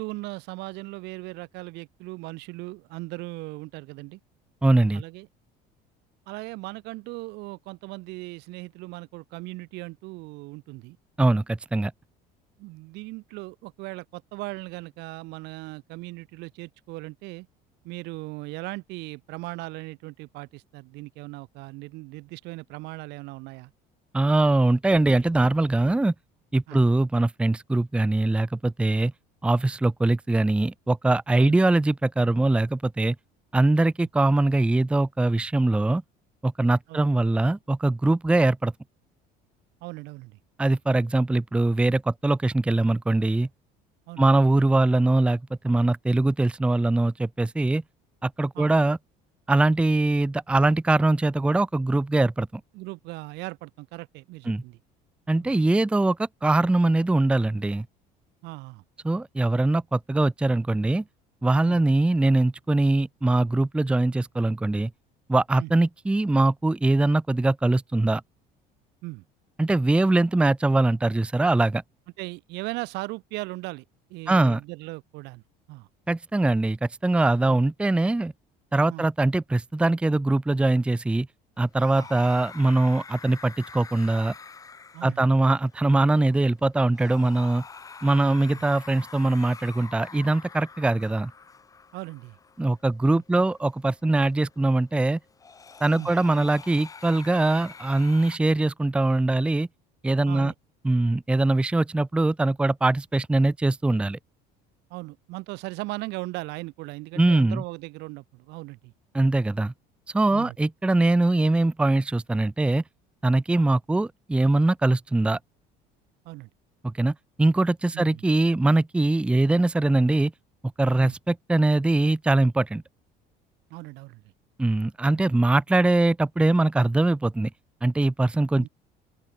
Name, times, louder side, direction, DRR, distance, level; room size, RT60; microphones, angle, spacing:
voice 1, 0.0-4.2 4.9-5.3 6.3-11.0 12.6-17.5 17.8-23.7 26.7-26.8 31.4-31.6 36.9-37.1 39.8-40.4 44.1-44.3 48.5-48.7 52.7-54.8 55.4-55.5 58.4-58.8 61.6-61.8 65.6-65.7 69.0-69.2 72.2-73.8 74.1-75.4 75.7-75.9 77.5-77.6 78.9-79.1 81.9-82.1 84.9-85.4 88.5-88.6 91.9-92.4 93.1-93.4 96.0-96.1 100.3-100.5 104.9-108.9 110.3-110.6 113.5-113.6 116.3-116.5 117.9-118.2 121.0-121.2 123.7-124.2 125.0-125.3 128.5-128.7, right 22 dB, 75° right, 7.1 m, -38 dB
voice 2, 4.6-5.0 11.2-11.9 24.1-26.1 26.5-29.1 29.4-33.1 33.5-36.0 36.4-38.7 40.6-43.5 44.2-47.8 48.2-49.0 49.5-52.6 54.5-54.6 55.3-57.9 59.0-61.0 61.4-64.9 65.3-68.2 69.6-71.8 74.3-74.6 76.1-78.3 78.7-81.3 81.6-84.3 85.0-87.6 88.0-91.3 92.6-95.2 95.8-99.7 100.0-100.5 100.8-104.2 107.2-107.6 109.1-109.7 110.1-112.8 113.2-115.4 116.8-120.3 120.8-122.8 124.6-127.5 127.8-128.7, right 2 dB, 5° right, 0.8 m, -22 dB
sound 1, 81.6-98.4, left 5 dB, 20° left, 6.2 m, -47 dB
open air
cardioid pair, 160°, 18 cm